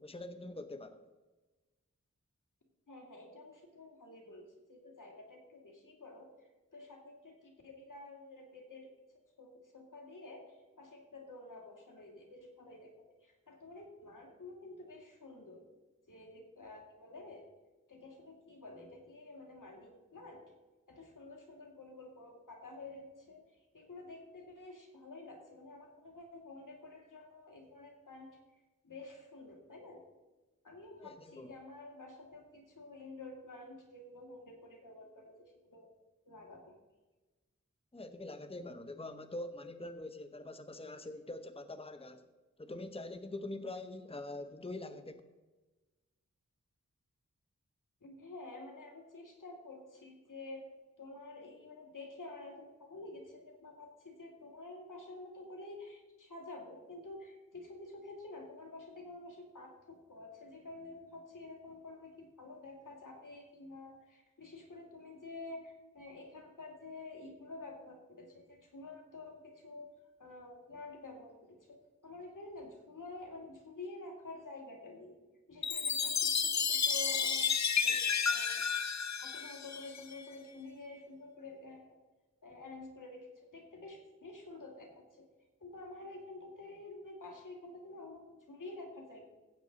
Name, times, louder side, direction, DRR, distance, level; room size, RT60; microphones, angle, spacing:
voice 1, 0.0-1.0 31.0-31.5 37.9-42.3 42.6-45.2, left 2 dB, 20° left, 9 dB, 0.8 m, -44 dB
voice 2, 2.9-8.9 9.4-12.9 13.2-15.7 16.1-17.5 17.9-20.4 20.9-23.4 23.7-28.3 28.8-30.0 30.6-35.9 36.3-36.8 48.0-50.7 51.0-69.9 70.2-75.2 75.5-77.5 77.8-78.0 78.3-78.6 79.1-82.0 82.4-85.3 85.6-89.2, left 2 dB, 80° left, 2 dB, 2.2 m, -50 dB
Chime, 75.6-80.2, left 6 dB, 60° left, 0.6 m, -32 dB
15.0 x 8.2 x 4.0 m, 1.2 s
cardioid pair, 40°, 31 cm